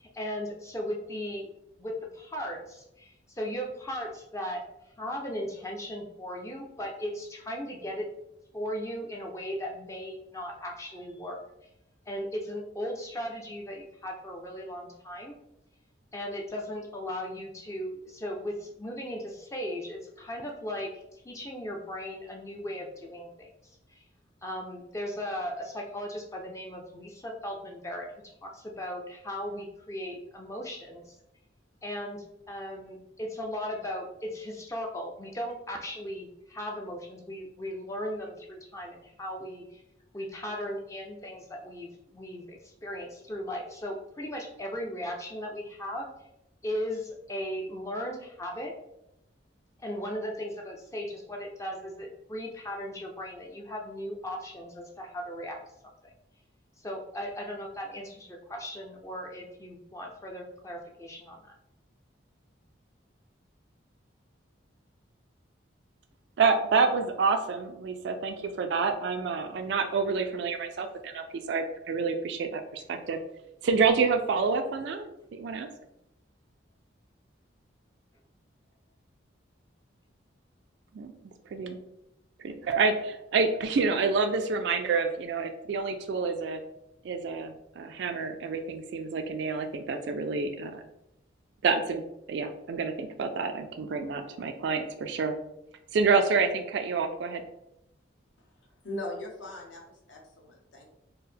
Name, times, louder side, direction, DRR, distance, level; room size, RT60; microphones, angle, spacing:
voice 1, 0.0-1.5 1.8-4.6 5.0-8.1 8.5-11.7 12.1-15.4 16.1-24.0 24.4-28.1 28.4-31.2 31.8-39.8 40.1-46.1 46.6-48.7 49.8-55.6 56.0-56.1 56.8-61.5, equal, 15° left, 0 dB, 0.4 m, -37 dB
voice 2, 66.4-73.2 73.6-75.7 80.9-81.1 81.5-81.8 82.4-82.9 83.3-86.6 87.0-90.8 91.6-92.0 92.3-95.3 95.9-97.4, right 4 dB, 65° right, 7 dB, 0.3 m, -28 dB
voice 3, 98.4-100.8, left 1 dB, 75° left, 0 dB, 0.9 m, -40 dB
4.4 x 2.0 x 3.3 m, 0.85 s
head